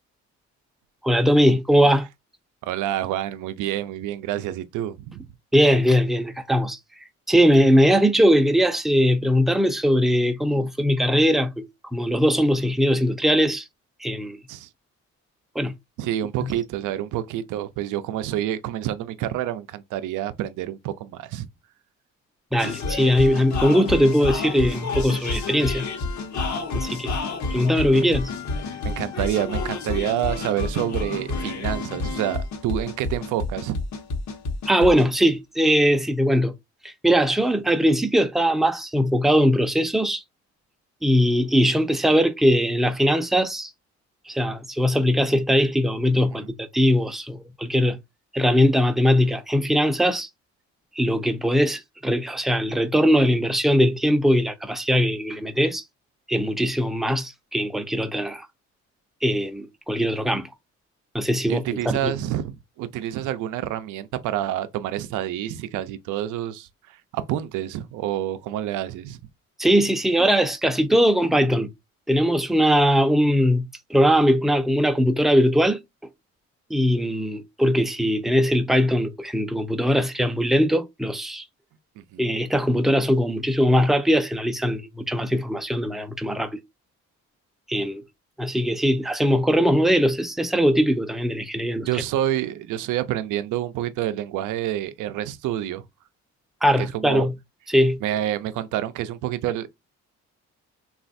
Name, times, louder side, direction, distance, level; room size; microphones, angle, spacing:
voice 1, 1.0-2.1 5.5-6.8 7.3-11.7 11.9-13.7 14.0-14.4 15.6-15.7 22.5-25.9 26.7-27.2 27.5-28.3 34.7-36.5 36.8-40.2 41.0-43.7 44.3-48.0 48.3-50.3 50.9-55.8 56.3-58.5 59.2-60.5 61.1-61.6 62.0-62.1 69.6-71.7 72.1-75.8 76.7-81.4 82.2-86.6 87.7-88.0 88.4-92.0 96.6-97.3 97.7-98.0, equal, ahead, 0.5 m, -20 dB
voice 2, 2.6-5.3 14.5-14.7 16.0-21.5 28.8-33.8 46.3-46.5 61.5-69.2 82.0-82.3 91.9-95.8 96.8-97.3 98.0-99.7, right 12 dB, 85° right, 0.5 m, -28 dB
sound 1, 22.6-35.1, left 3 dB, 65° left, 0.9 m, -29 dB
3.2 x 2.4 x 2.5 m
cardioid pair, 90°, 30 cm